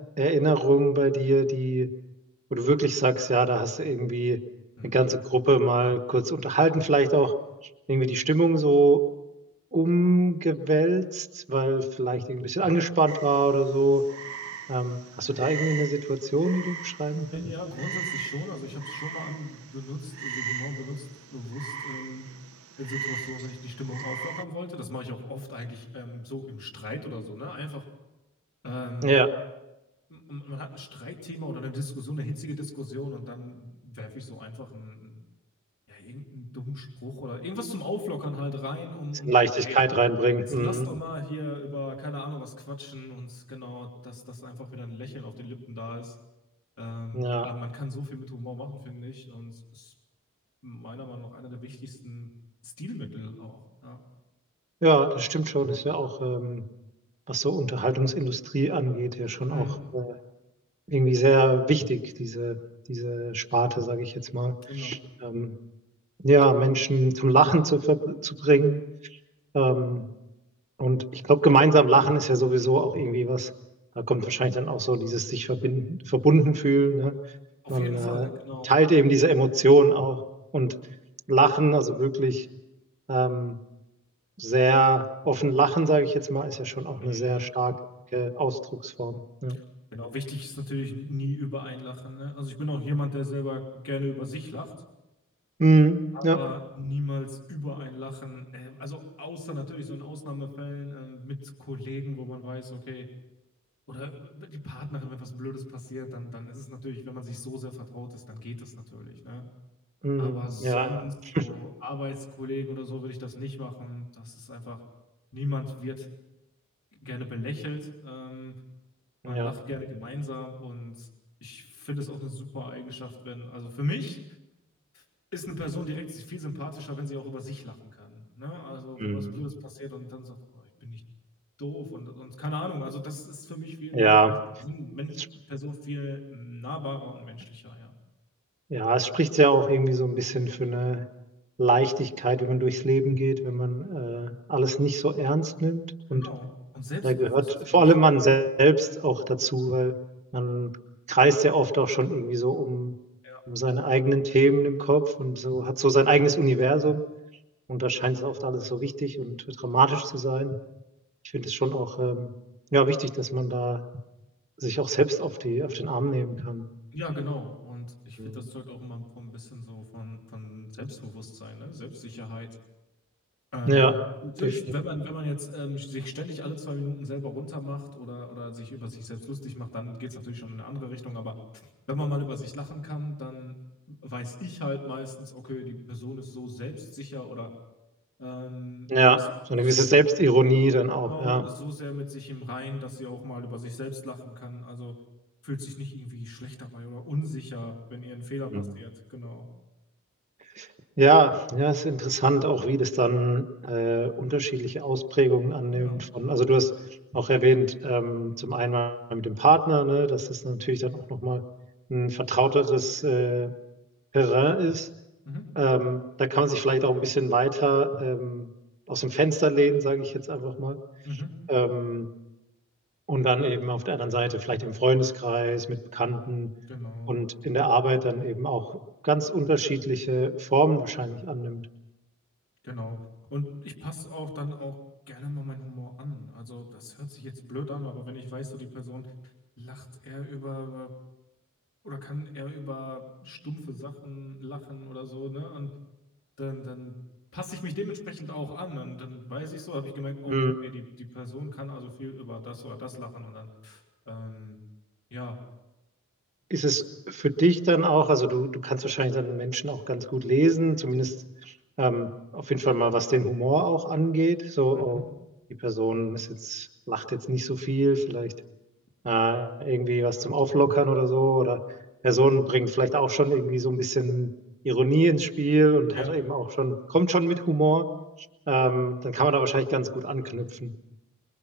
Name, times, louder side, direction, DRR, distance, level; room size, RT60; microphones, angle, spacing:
voice 1, 0.2-1.9 2.5-4.4 4.8-7.3 7.9-9.0 9.7-14.0 14.7-17.5 29.0-29.3 39.2-40.9 47.1-47.5 54.8-56.6 57.3-59.7 59.9-60.1 60.9-62.6 62.9-65.5 66.2-68.8 69.5-70.1 70.8-73.5 74.0-77.1 77.7-78.3 78.6-80.2 80.5-80.8 81.3-82.4 83.1-83.6 84.4-87.7 88.1-89.6 95.6-96.4 110.0-111.0 111.3-111.4 119.2-119.5 129.0-129.4 133.9-134.3 138.7-141.0 141.6-146.2 147.0-149.9 150.3-150.7 151.1-152.9 153.5-157.0 157.7-160.6 161.3-162.3 162.7-163.8 164.6-166.7 168.2-168.4 173.7-173.9 188.9-189.2 189.5-191.4 198.5-198.7 200.6-200.7 201.0-206.7 207.1-211.4 211.9-213.5 214.1-214.9 215.6-218.5 218.9-220.8 221.5-222.1 223.1-226.5 227.1-228.6 229.0-231.6 250.3-250.5 256.5-261.1 261.8-265.0 265.6-268.3 269.0-271.6 272.0-274.3 274.6-277.9 278.5-280.7, right 2 dB, 35° right, 7 dB, 1.3 m, -23 dB
Frog, 13.1-24.4, right 8 dB, 80° right, 0.9 m, -38 dB
voice 2, 15.2-15.5 17.3-22.3 22.8-27.9 28.6-29.1 30.1-35.2 35.9-39.3 39.6-39.8 40.5-46.1 46.8-49.9 50.6-52.3 52.6-54.0 59.5-59.8 64.7-64.9 77.6-78.7 87.0-87.4 89.5-89.6 89.9-94.7 96.1-103.1 103.9-109.4 110.2-114.8 115.3-116.1 116.9-118.5 119.3-121.1 121.4-124.2 124.9-125.0 125.3-131.0 131.6-135.2 135.5-137.9 142.7-142.8 146.1-147.8 153.2-153.4 166.9-172.5 173.5-181.4 181.9-183.5 183.9-187.5 188.2-188.9 189.1-189.2 189.6-189.9 190.4-190.6 191.0-194.9 195.4-199.4 205.7-206.0 215.2-215.5 221.0-221.3 226.7-227.2 232.6-233.0 233.3-234.7 235.1-239.1 239.6-240.9 241.8-245.7 246.4-246.9 247.3-250.3 250.6-254.6 255.1-255.4 264.7-265.0 275.9-276.1, left 1 dB, 75° left, -2 dB, 3.5 m, -37 dB
24.5 x 22.0 x 6.0 m, 0.94 s
head